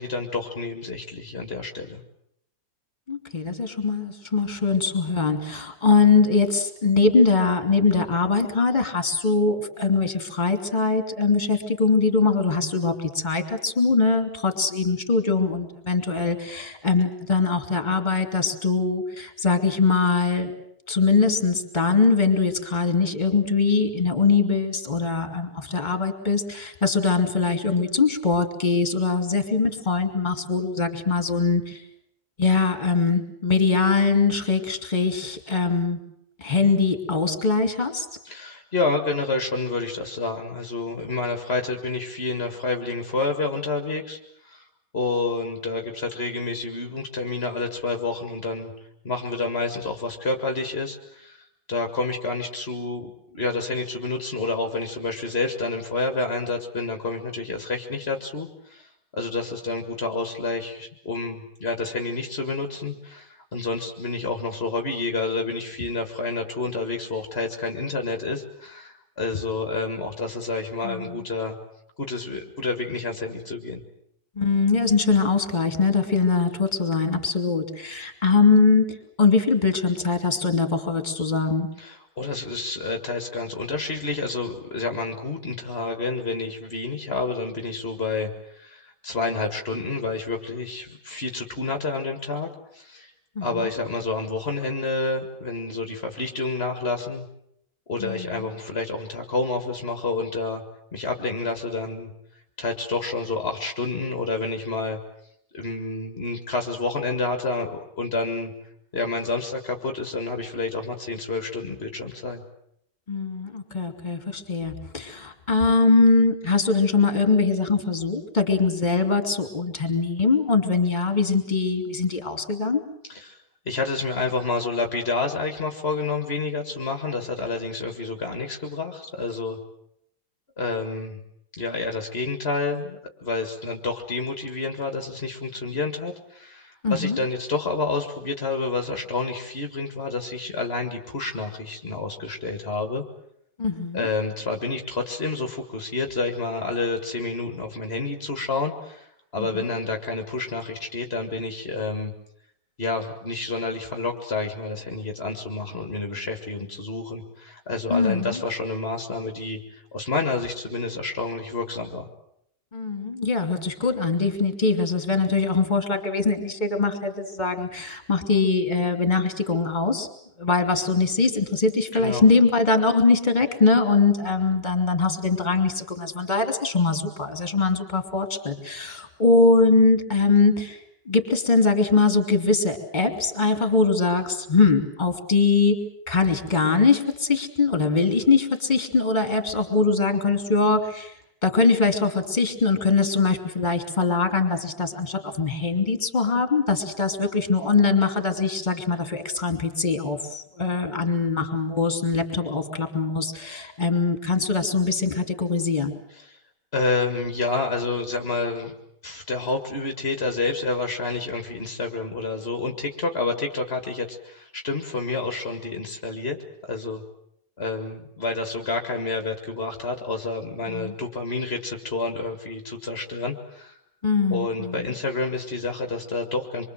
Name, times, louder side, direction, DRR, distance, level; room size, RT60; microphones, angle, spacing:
voice 1, 0.0-2.0 38.2-44.7 44.9-48.7 49.0-71.6 72.0-73.8 81.8-93.1 93.4-97.2 97.9-100.6 100.9-102.1 102.6-105.0 105.5-108.5 108.9-112.4 123.0-129.6 130.6-131.2 131.5-143.0 143.9-152.1 152.8-162.1 171.9-172.2 206.1-206.4 206.7-208.7 209.0-216.4 216.6-217.0 217.6-223.8 224.3-226.6, left 3 dB, 30° left, 5 dB, 1.1 m, -29 dB
voice 2, 3.1-20.5 20.9-31.8 32.4-36.0 36.4-38.0 70.8-71.2 74.4-78.9 79.2-81.7 93.4-93.7 98.0-98.5 113.1-122.8 136.8-137.2 143.6-144.1 149.4-149.7 157.9-158.4 162.7-170.1 170.4-180.8 181.1-185.8 186.1-191.1 191.4-206.0 220.7-220.9 224.0-224.9, left 4 dB, 15° left, 7 dB, 2.3 m, -22 dB
26.0 x 24.5 x 7.7 m, 0.74 s
omnidirectional pair, 4.1 m